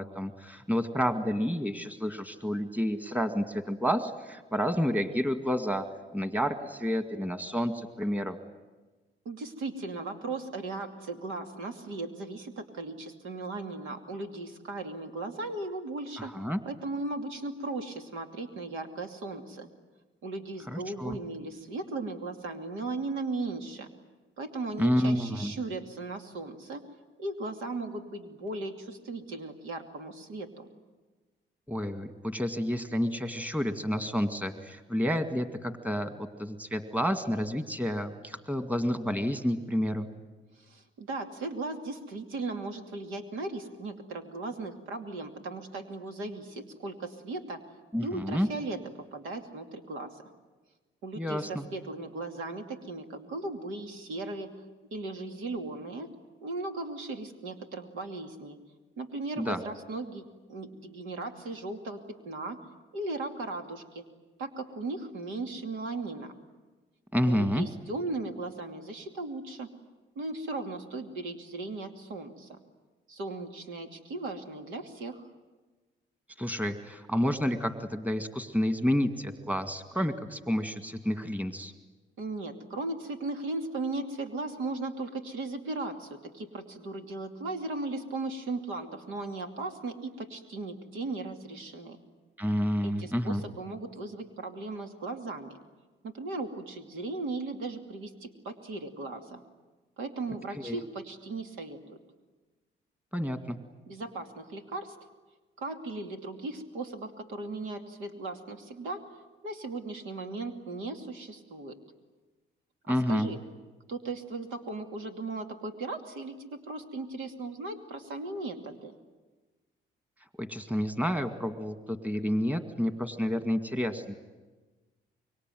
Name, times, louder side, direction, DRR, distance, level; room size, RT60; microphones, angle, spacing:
voice 1, 0.0-5.9 6.1-8.4 16.2-16.6 20.7-21.2 24.8-25.5 31.7-40.1 47.9-48.5 51.2-51.7 59.4-59.6 67.1-67.7 76.4-81.7 92.4-93.4 100.6-100.8 103.1-103.6 112.9-113.3 120.4-124.1, equal, 10° right, 8 dB, 2.1 m, -30 dB
voice 2, 9.2-16.3 16.6-19.7 20.2-23.9 24.4-26.8 27.2-30.7 40.6-47.6 48.0-50.2 51.0-54.6 54.9-56.1 56.4-58.6 59.0-62.6 62.9-64.0 64.4-66.3 67.2-69.7 70.2-72.6 73.1-75.3 82.2-92.0 92.8-95.6 96.0-99.4 100.0-102.0 103.9-104.9 105.6-109.0 109.4-111.8 112.9-113.4 113.9-118.9, right 2 dB, 90° right, 5 dB, 2.7 m, -37 dB
25.0 x 23.5 x 9.3 m, 1.2 s
cardioid pair, 90°, 20 cm